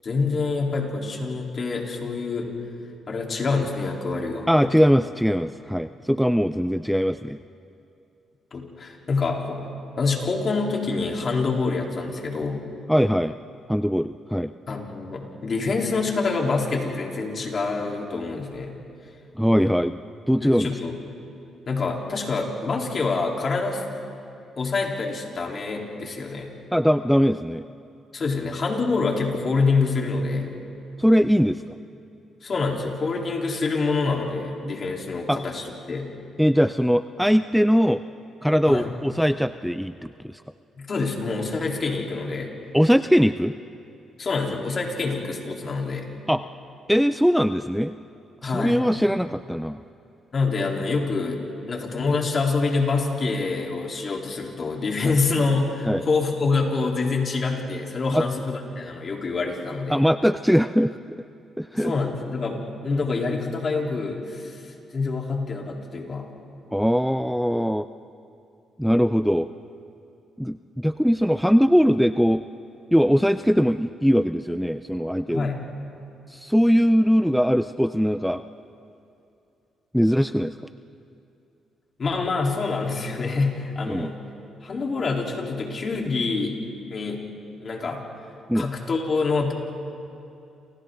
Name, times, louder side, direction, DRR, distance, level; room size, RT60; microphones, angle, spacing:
voice 1, 0.0-2.5 3.1-4.9 6.0-6.1 8.5-9.7 10.0-12.6 14.7-18.7 20.4-20.9 21.7-23.8 24.6-26.5 28.1-30.5 32.4-36.1 38.6-38.9 40.8-42.5 44.2-46.1 48.4-48.8 50.3-51.4 51.7-60.0 61.7-64.6 64.9-66.3 75.3-75.6 82.0-84.2 84.6-86.5 86.9-87.2 87.6-88.0 88.5-89.5, left 4 dB, 45° left, 0 dB, 3.9 m, -26 dB
voice 2, 4.5-7.4 12.9-13.4 13.7-14.5 19.4-20.0 20.3-20.7 26.7-27.6 31.0-31.8 35.3-35.4 36.4-38.0 38.4-40.4 42.7-43.5 46.3-46.4 46.9-48.0 48.4-49.8 55.0-55.1 55.8-56.0 58.1-58.2 59.9-61.2 61.6-61.9 66.7-67.9 68.8-69.5 70.4-72.4 72.9-75.5 76.3-78.4 79.9-80.5 83.9-84.1 88.5-88.7, equal, ahead, 11 dB, 0.5 m, -21 dB
29.5 x 28.0 x 3.9 m, 2.7 s
cardioid pair, 90°, 0 cm